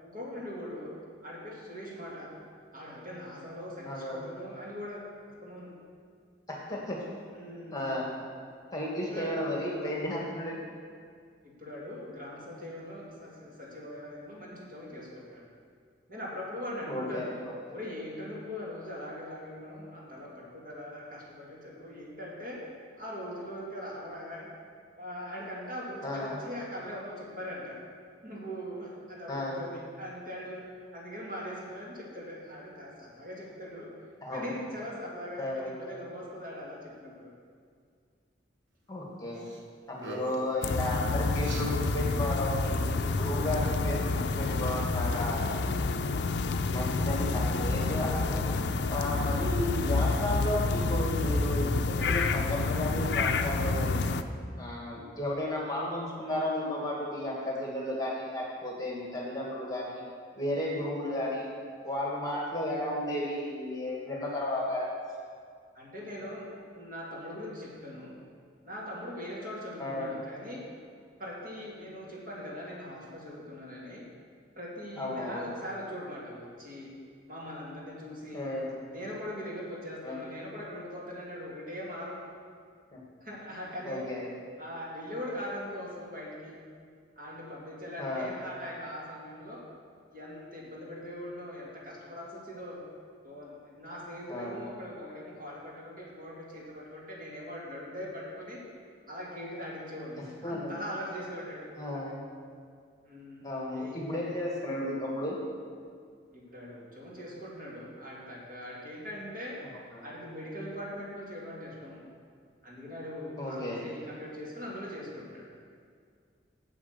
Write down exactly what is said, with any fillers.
Cooperative बोलतो, "अरे ते सुरेश మాట ఆడంటే నాసాలో సైంటిస్ట్ అని కూడా కొంతమంది హ్మ్. ఆ! సైంటిస్ట్ ఇప్పుడు అయినా మరి ఇప్పుడేం జేస్తున్నాడు? ఇప్పుడు ఆడు గ్రామ సంచయంలో సస్య సచివాలయంలో మంచి ఉద్యోగం చేసుకుంటున్నాడు. నేను అప్పుడప్పుడు వాడిని ఓకే. అడుగుతాను. ఓకే. "ఒరేయ్! ఏంట్రా నువ్వు ఆ రోజు అలాగే అలాగే ఉన్నావు. అంతలా పట్టుదల, కష్టపడి చదువు ఏంటంటే, ఆ రోజులోకి రావురా" ఆహ్, ఆడికంట ఆ బుక్స్ ఆ! కనిపించి ఆ కథ ఎవరో చెప్పారంట. "నువ్వు అది ఆ! అవ్వద్దని. అందుకే ఆడు అందుకని మానేసాడు" అని చెప్తాడు. ఆడు త సరదాగా చెప్తాడు. కానీ అవును. చాలా సరదాగా కానీ ఆ! భలే నవ్వొస్తది ఆడు అలా చెప్పినప్పుడు. ఓకే. ఆ! మీరు ఇలా అందరి పేర్లు గుర్తుపెట్టుకోవడం, మీ గురువుగారి పేరు గుర్తుపెట్టుకోవడం చాలా మంచిదండి. చాలా గ్రేట్ అసలు. ఆహ్, మరి ఈ వ్యాసంలో మీకు మీరు ఎప్పుడు మొదటిసారి వ్యాసంలో ఆహ్, ఎవరైనా పాలుపంచుకున్నారా మీతో పాటు? మీ అక్క చెల్లెలు గాని, లేకపోతే మీ తల్లిదండ్రులు గాని, వేరే గురువులు గాని, వాళ్ళ మాటలు ఎలా ఉండేవి ఈ విన్న తర్వాత? అంటే నేను నా తమ్ముడు గురించి చెప్తాను. నా తమ్ముడు వేరే చోట ఆ! చదువుకున్నాడు. కానీ ప్రతి నేను చెప్పాను కదా! నేను హాస్టల్‌లో చదువుకున్నానని. ప్రతి నెల అవునవును. ఒకసారి వచ్చేవాడుమాట. వచ్చి మమ్మల్ని అందరిని చూసి, ఆ! "నేను కూడా మీ దగ్గరికొచ్చేస్తాను. ఆ! నేను కూడా మీ ఇంటికొత్తానని" ఒకటే మాట. ఆ! కానీ ఓకే. ఆహ్, వెళ్ళేవాడు కాదనుకో అసలు బయటికి. ఆడిని పంపించాలంటే ఆ! ఆ టైం ఆ సమయంలో ఎంత ఇబ్బంది పడిపోయేవాడినో, ఎంత కష్టపడాల్సొచ్చేదో. ఓహ్! నా స్నేహితుడేమో అవును. ఒకడు ఒకడేమో కాళ్ళు పట్టుకుంటే, ఇంకొకడు చేతులు పట్టుకుంటే, నేనేమో ఆడి నడుము పట్టుకొని అలా గేట్ దాటించేవాడిని. అంతలా అల్లరి చేసేవాడాడు. ఆ! హ్మ్. అవును. ఈ ఇప్పుడేం చేస్తున్నాడు మీ తమ్ముడు? ఇప్పుడాడు ఉద్యోగం చేసుకుంటున్నాడు. ఆడికి తగ్గ ఆడికేంటంటే, ఆహా! ఆడికి మెడికల్ డిపార్ట్‌మెంట్‌లో చేయడం అంటే ఇష్టం. అందుకని ఆడు ఓకే. ఫార్మసీ కంప్లీట్ చేసుకొని అందులో చేసుకుంటున్నాడు.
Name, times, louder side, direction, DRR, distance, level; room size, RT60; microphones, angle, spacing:
voice 1, 0.0-0.9 1.2-2.3 2.7-5.0 5.3-5.7 7.3-7.8 9.1-9.3 11.4-15.4 16.1-17.3 17.7-22.6 23.0-24.5 25.0-27.8 28.2-30.6 30.9-33.9 34.3-37.3 40.3-40.7 65.7-66.5 66.7-68.1 68.6-70.6 71.2-74.0 74.6-76.9 77.3-78.5 78.9-82.2 83.2-84.1 84.6-86.6 87.2-89.6 90.1-92.8 93.2-98.6 99.1-101.7 103.0-103.5 103.7-104.0 106.3-109.6 110.0-112.0 112.6-115.4, left 1 dB, 45° right, -4 dB, 2.3 m, -41 dB
voice 2, 3.8-4.3 6.5-7.0 7.7-8.1 8.7-10.6 16.9-17.3 26.0-26.4 29.3-29.6 34.2-34.4 35.4-35.7 38.9-39.4 39.9-45.6 46.7-48.4 48.9-54.1 54.6-60.0 60.4-61.5 61.8-64.9 69.8-70.1 75.0-75.5 78.3-78.7 80.0-80.3 82.9-83.0 83.8-84.3 88.0-88.3 94.3-94.6 100.4-100.7 101.7-102.2 103.4-105.4 109.9-110.0 113.4-113.9, left 1 dB, 20° left, -3 dB, 1.6 m, -33 dB
sound 1, 39.4-39.6 39.9-40.6 41.4-41.7, right 2 dB, 80° right, 1.2 m, -42 dB
sound 2, 40.6-54.2, left 3 dB, 65° left, 0.5 m, -29 dB
8.5 x 7.9 x 6.6 m, 2.1 s
head